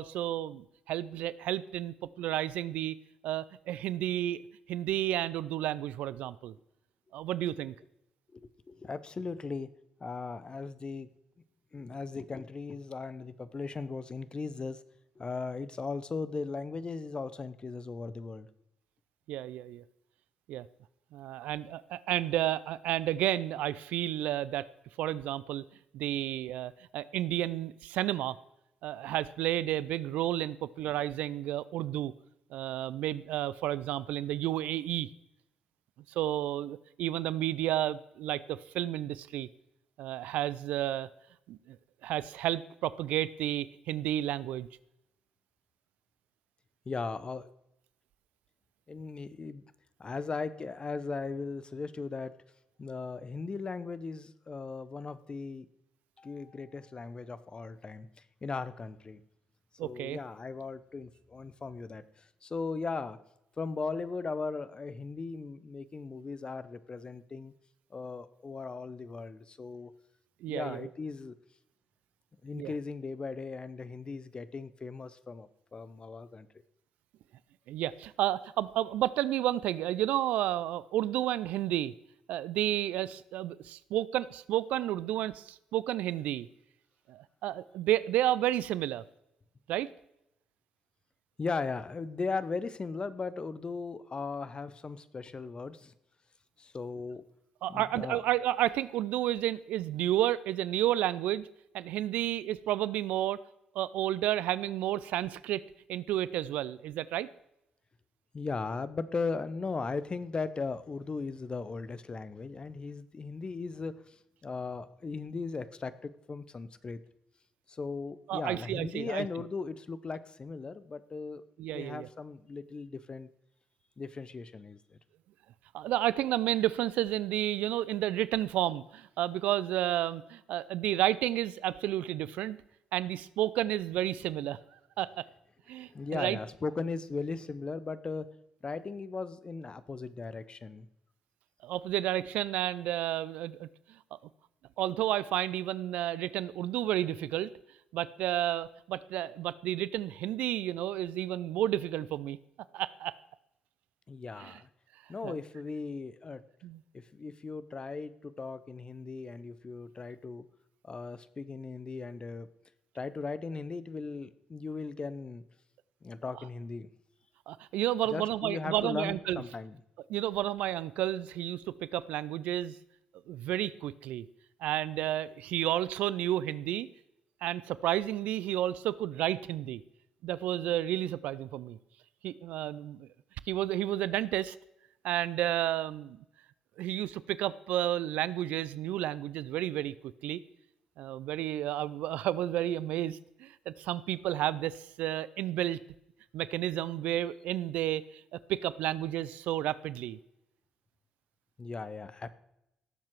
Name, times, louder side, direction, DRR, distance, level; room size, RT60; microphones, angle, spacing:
voice 1, 0.0-3.0 3.2-4.4 4.7-6.5 7.1-7.7 19.3-19.8 20.5-20.7 21.1-24.7 25.0-25.6 25.9-28.4 28.8-32.1 32.5-35.1 36.2-39.5 40.0-41.1 41.5-41.8 42.0-44.7 59.8-60.2 70.4-70.9 72.5-72.7 77.7-81.9 82.3-86.5 87.1-89.0 89.7-89.9 97.6-101.5 101.7-103.4 103.7-105.6 105.9-107.3 118.3-119.3 121.6-122.1 125.7-132.6 132.9-134.6 135.0-135.2 135.7-136.4 141.6-143.7 144.1-144.2 144.8-147.5 147.9-152.4 152.7-153.1 154.4-154.6 155.2-155.4 156.6-156.8 167.5-169.4 170.1-172.7 173.3-174.2 174.6-176.9 177.4-179.8 180.2-181.8 182.2-183.1 183.5-184.6 185.0-186.2 186.8-189.9 190.2-190.4 191.0-195.8 196.3-200.2, right 13 dB, 70° right, 18 dB, 0.5 m, -31 dB
voice 2, 8.3-9.7 10.0-11.1 11.7-14.8 15.2-18.5 46.9-47.5 48.9-49.6 50.0-52.3 52.8-55.7 56.2-58.1 58.4-59.2 59.8-63.2 63.6-67.5 67.9-69.9 70.5-71.3 72.4-76.5 91.4-95.9 96.6-97.2 97.7-98.2 108.3-117.0 117.7-123.3 124.0-124.8 135.9-138.3 138.6-140.9 154.1-154.7 155.1-156.4 156.9-160.5 160.8-162.5 162.9-165.4 166.0-166.9 168.1-169.8 201.6-202.3, left 4 dB, 35° left, 15 dB, 1.0 m, -38 dB
17.5 x 7.4 x 4.7 m, 0.85 s
hypercardioid pair, 45°, 3 cm